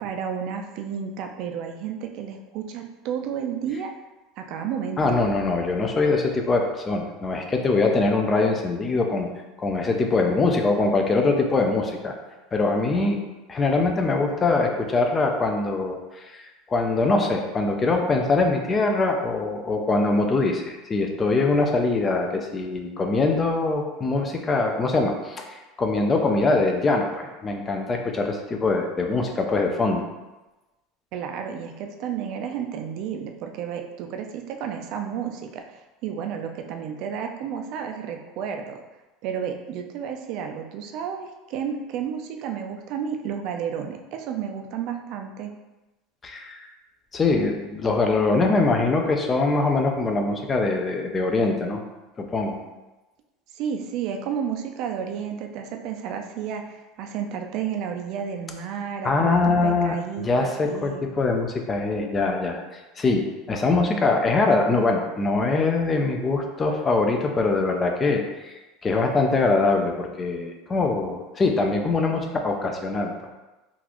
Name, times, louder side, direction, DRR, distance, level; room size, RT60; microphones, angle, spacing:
voice 1, 0.0-3.9 4.4-5.2 31.1-38.8 39.2-45.5 53.5-61.0, right 7 dB, 55° right, 4 dB, 0.4 m, -32 dB
voice 2, 5.0-9.3 9.6-12.2 12.5-13.2 13.5-16.4 16.7-30.0 46.2-46.6 47.1-51.8 52.2-52.6 59.0-68.5 68.8-73.3, left 3 dB, 20° left, 3 dB, 0.4 m, -23 dB
3.8 x 2.5 x 3.0 m, 1.1 s
supercardioid pair, 145°, 0 cm